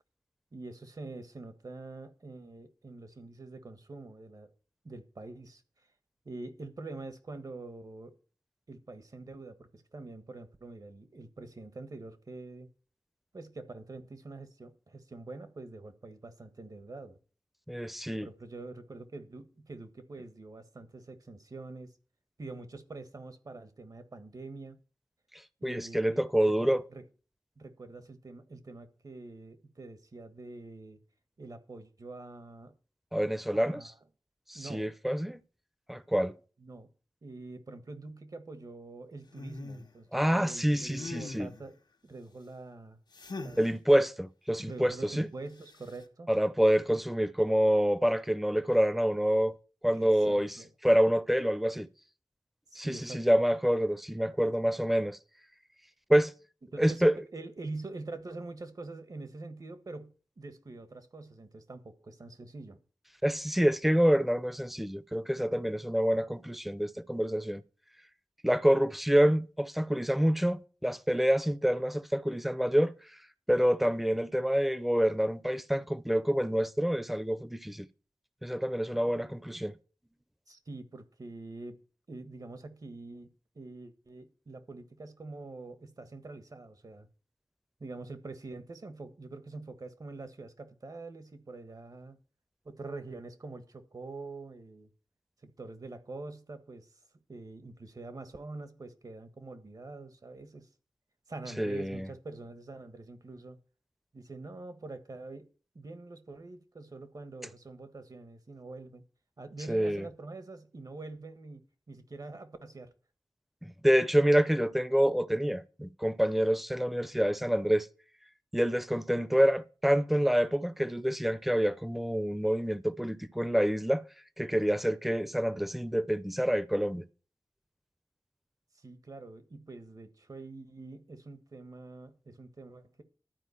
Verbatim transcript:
Y eso se, se nota eh, en los índices de consumo de la- del país. Eh, el problema es cuando el país se endeuda, porque es que también, por ejemplo, mira, el, el presidente anterior que, pues, que aparentemente hizo una gestión, gestión buena, pues dejó al país bastante endeudado. Eh, Por sí, ejemplo, yo recuerdo que, Du- que Duque pues dio bastantes exenciones, pidió muchos préstamos para el tema de pandemia. uy, es que le Eh, tocó recuer- duro. re- ¿Recuerdas el tema, el tema que te decía de el apoyo a, ¿A venezolanos? a- Sí, no, fue así. ¿A cuál? no. Eh, por ejemplo, Duque que apoyó el turismo, entonces Ah, sí, sí, sí, redujo sí. tasa, redujo la, El las, impuesto, los redujo impuestos, los ¿sí? impuestos, correcto. Para poder consumir como para que no le cobraran a uno cuando is- Exacto. fuera a un hotel o algo así. Sí, Sí, sí, sí, ya exacto. me acuerdo, sí me acuerdo más o menos. Pues, Entonces, espe- él, él hizo, él trató de hacer muchas cosas en ese sentido, pero descuidó otras cosas, entonces tampoco es tan sencillo. es, sí, es que gobernar no es sencillo. Creo que esa también es una buena conclusión de esta conversación. La corrupción obstaculiza mucho, las peleas internas obstaculizan mayor, pero también el tema de gobernar un país tan complejo como el nuestro es algo difícil. Esa también es una buena conclusión. Sí, porque, eh, digamos, aquí eh, eh, la política es como, está centralizada, o sea, digamos, el presidente se enfoca, yo creo que se enfoca es como en las ciudades capitales y por allá otras regiones como el Chocó, eh, sectores de la costa, pues, eh, inclusive Amazonas, pues quedan como olvidados a veces. San Andrés, Sí, muchas personas de San Andrés incluso dicen, no, por acá vi- vienen los políticos solo cuando son votaciones y no vuelven. Ah, vienen, hacen sí. las promesas y no vuelven ni, ni siquiera a pasear. De hecho, mira que yo tengo o tenía compañeros en la Universidad de San Andrés y el descontento era tanto en la época que ellos decían que había como un movimiento político en la isla que quería hacer que San Andrés se independizara de Colombia. Sí, claro, y pues de hecho ahí es un tema, es un tema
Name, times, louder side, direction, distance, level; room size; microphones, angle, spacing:
voice 1, 0.5-4.5 4.8-5.6 6.2-8.1 8.7-12.7 13.3-17.2 18.2-21.9 22.4-24.8 25.6-27.0 27.6-31.0 31.4-32.7 33.5-34.0 34.5-34.9 36.6-36.9 37.2-40.1 40.3-41.8 42.0-43.0 43.4-43.6 44.6-46.3 49.9-50.7 52.7-53.4 56.7-57.1 57.3-62.8 80.5-81.8 82.1-83.3 83.5-87.1 87.8-92.2 92.6-94.9 95.4-96.9 97.3-100.7 101.3-103.6 104.1-105.5 105.7-109.0 109.4-112.9 128.7-133.0, right 3 dB, 60° right, 1.5 m, -45 dB
voice 2, 17.7-18.3 25.6-26.8 33.1-33.9 34.5-35.4 35.9-36.3 40.1-41.5 43.6-45.3 46.3-49.6 49.8-50.5 50.8-51.9 52.8-55.2 56.1-56.3 56.8-57.1 63.2-67.6 68.4-72.9 73.5-77.9 78.4-79.7 101.6-102.1 109.7-110.1 113.6-117.9 118.5-124.0 124.4-127.0, equal, ahead, 0.7 m, -27 dB
sound 1, 39.3-39.9 40.8-41.7 43.1-43.6 45.6-46.0, left 3 dB, 80° left, 1.6 m, -42 dB
12.5 x 5.0 x 8.4 m
wide cardioid pair, 85°, 7 cm